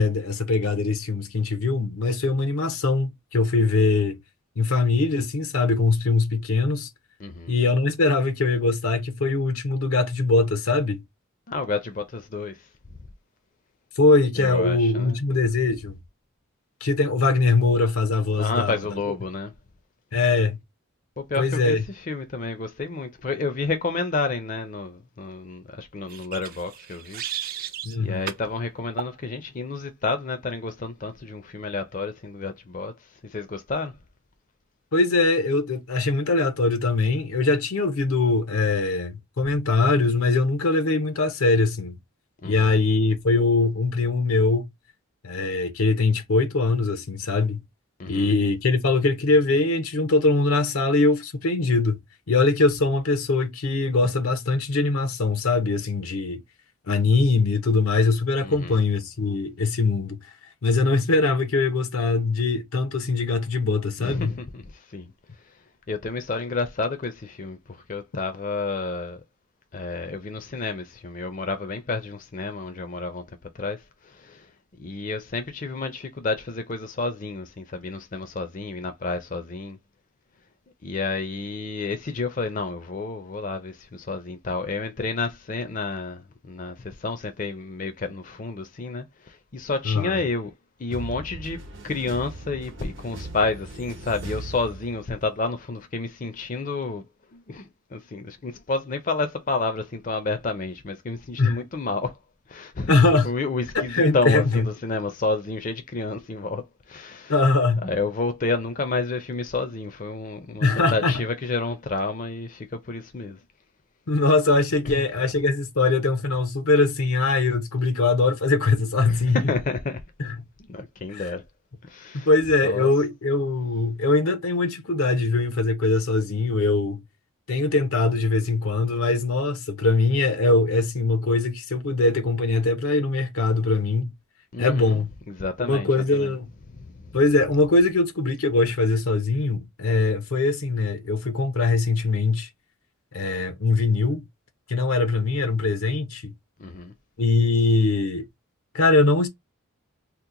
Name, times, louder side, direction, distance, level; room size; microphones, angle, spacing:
voice 1, 0.0-4.2 4.6-6.9 7.5-11.0 14.0-16.0 16.8-18.8 20.1-20.6 21.4-21.8 27.8-28.3 34.9-42.0 42.4-44.7 45.2-47.6 48.1-52.0 52.3-56.4 56.9-60.2 60.6-64.3 89.8-90.2 101.4-101.6 102.9-103.3 103.7-104.6 107.3-107.8 110.6-111.2 114.1-119.4 120.2-120.3 121.1-121.3 122.1-127.0 127.5-134.1 134.6-135.1 135.6-136.5 137.1-142.5 143.1-144.2 144.7-146.3 147.2-148.3 148.7-149.3, left 3 dB, 85° left, 0.7 m, -22 dB
voice 2, 7.2-7.5 11.5-12.7 14.4-15.2 18.4-19.5 21.2-27.6 28.0-32.9 33.2-33.9 42.4-42.8 48.0-48.3 58.4-58.8 64.0-65.1 65.9-69.2 69.7-73.2 73.6-74.5 74.8-79.8 80.8-90.5 90.8-91.6 91.8-97.1 97.3-102.2 102.5-102.9 103.2-107.3 107.8-113.4 114.8-115.0 119.1-120.0 120.6-121.4 121.8-122.3 122.6-122.9 134.5-136.3 136.7-137.2 146.6-146.9, left 3 dB, 35° left, 0.4 m, -30 dB
sound 1, 26.1-28.0 28.3-28.5 29.0-29.2, right 9 dB, 40° right, 0.3 m, -34 dB
sound 2, 90.9-95.4, right 2 dB, 55° right, 0.7 m, -38 dB
2.9 x 2.1 x 3.6 m
head